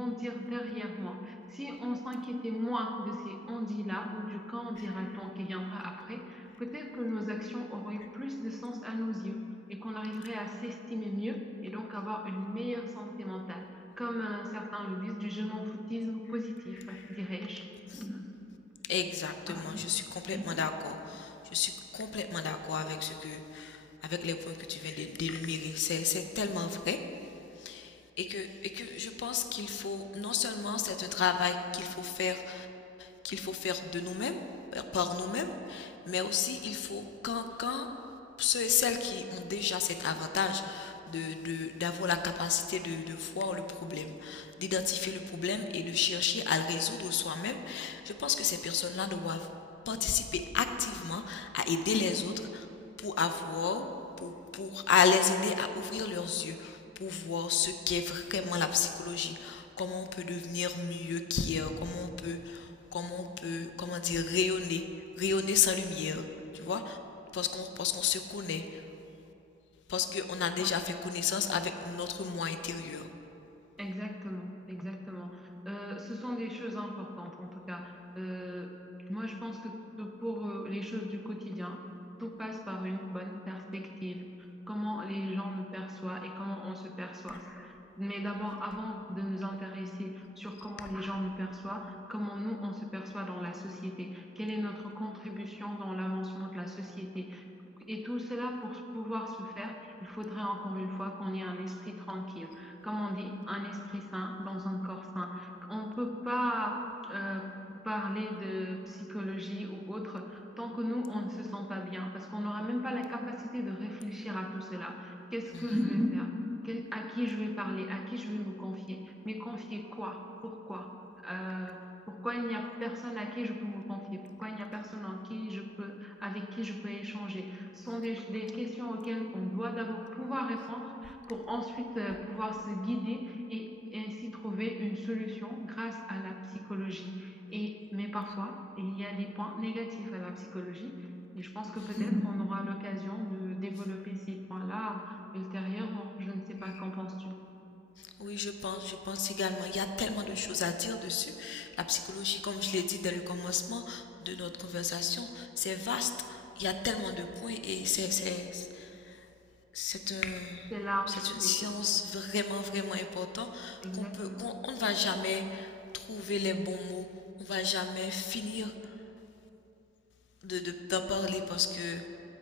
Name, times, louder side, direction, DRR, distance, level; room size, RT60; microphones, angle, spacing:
voice 1, 0.0-9.4 9.7-13.7 14.0-18.3 19.5-19.9 20.3-20.6 70.6-70.8 73.8-78.7 79.1-81.8 82.2-84.3 84.7-97.4 97.9-116.3 116.6-120.9 121.2-140.9 141.3-147.3 160.7-161.7 163.8-164.5, equal, ahead, 2 dB, 0.6 m, -37 dB
voice 2, 18.9-27.0 27.6-32.7 33.0-34.4 34.7-37.9 38.4-49.5 49.9-52.7 53.0-53.9 54.2-64.8 65.2-66.3 66.5-67.0 67.3-68.8 69.9-73.1 90.8-90.9 115.5-115.7 141.8-142.1 146.6-146.7 148.0-159.3 159.7-160.7 161.1-167.1 167.4-168.9 170.4-172.0, left 6 dB, 70° left, 9 dB, 0.4 m, -33 dB
15.5 x 5.2 x 3.2 m, 2.9 s
head